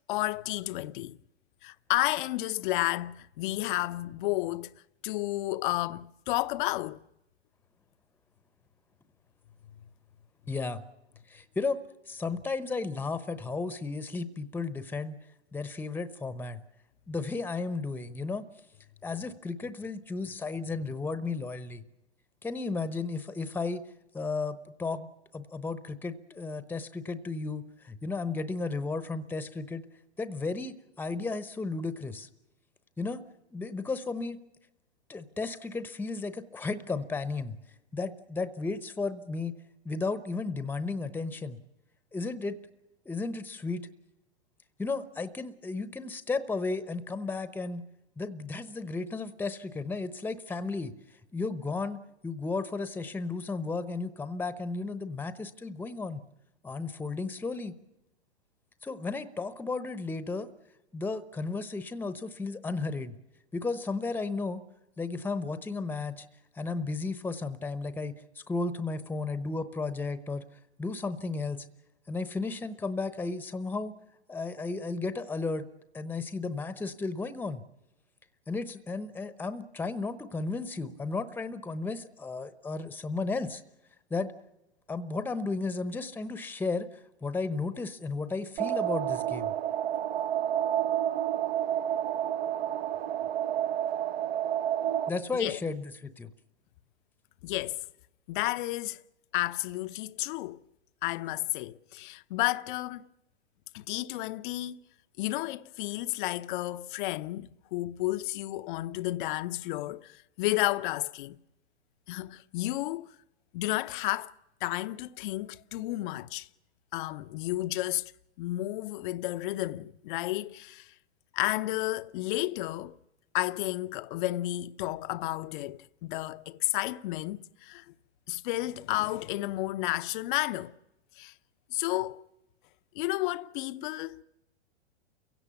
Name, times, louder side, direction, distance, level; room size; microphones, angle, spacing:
voice 1, 0.1-1.2 1.6-4.7 5.0-7.0 95.3-95.6 97.4-97.8 98.3-99.0 99.3-100.6 101.0-103.1 103.7-104.8 105.2-111.4 112.1-113.1 113.5-114.3 114.6-116.5 116.9-118.1 118.4-120.9 121.3-123.0 123.3-127.8 128.3-130.7 131.2-131.3 131.7-132.2 132.9-134.2, left 18 dB, 45° left, 0.7 m, -32 dB
voice 2, 10.5-10.8 11.3-11.8 12.1-15.2 15.5-16.6 17.1-18.5 19.0-21.9 22.4-23.8 24.1-25.1 25.3-29.9 30.2-32.3 33.0-33.2 33.5-34.4 35.1-37.6 37.9-39.6 39.8-41.6 42.1-42.6 43.0-43.9 44.8-47.8 48.2-50.9 51.3-56.2 56.6-57.8 58.8-60.5 60.9-63.1 63.5-64.6 65.0-66.3 66.5-70.4 70.8-71.7 72.1-73.9 74.3-75.7 75.9-77.6 78.5-83.6 84.1-84.3 84.9-89.5 95.1-96.3, left 3 dB, 5° left, 0.9 m, -34 dB
sound 1, 88.6-95.1, right 10 dB, 65° right, 1.2 m, -29 dB
29.0 x 17.0 x 7.0 m
hypercardioid pair, 120°, 34 cm